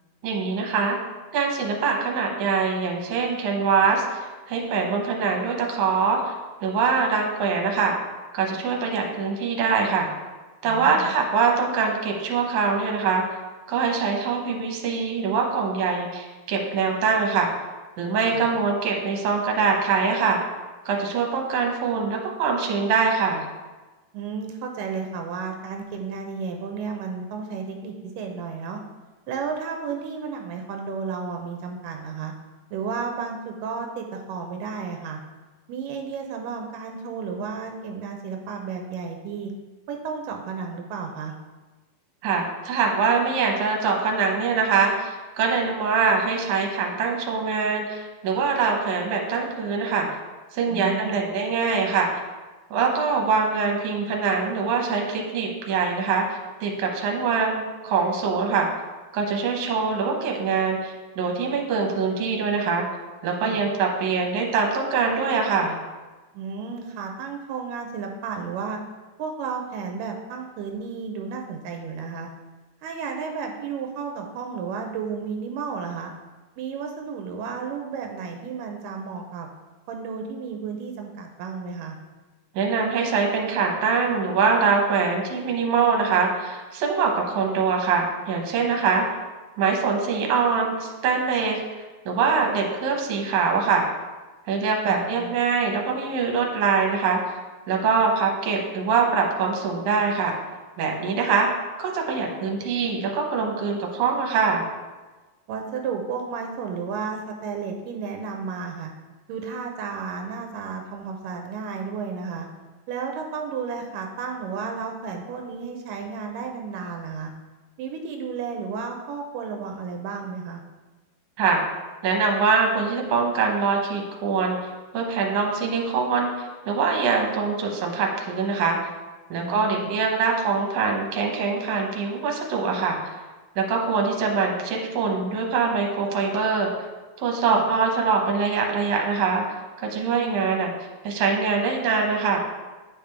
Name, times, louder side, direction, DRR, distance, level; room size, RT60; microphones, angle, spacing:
voice 1, 0.2-1.0 1.3-6.3 6.6-7.9 8.3-10.1 10.6-13.4 13.7-17.5 18.0-20.4 20.9-23.4 42.2-50.1 50.5-52.2 52.7-58.7 59.1-62.9 63.2-65.8 82.5-89.0 89.6-91.6 92.1-93.9 94.5-97.4 97.7-100.3 100.8-101.5 101.8-104.7 121.4-121.6 122.0-124.6 124.9-128.8 129.3-133.1 133.6-136.7 137.2-139.4 139.8-140.7 141.0-142.4, right 5 dB, 70° right, 1 dB, 2.3 m, -23 dB
voice 2, 10.6-11.1 18.3-18.5 24.1-28.8 29.3-32.3 32.7-35.2 35.7-39.5 39.9-41.3 50.7-51.2 63.4-63.6 66.3-68.8 69.2-72.3 72.8-76.1 76.6-79.5 79.9-82.0 94.9-95.3 105.5-108.9 109.3-112.5 112.9-117.3 117.8-120.6 129.4-129.9 137.5-137.6, right 5 dB, 90° right, 3 dB, 2.2 m, -32 dB
9.1 x 5.0 x 3.4 m, 1.2 s
omnidirectional pair, 3.8 m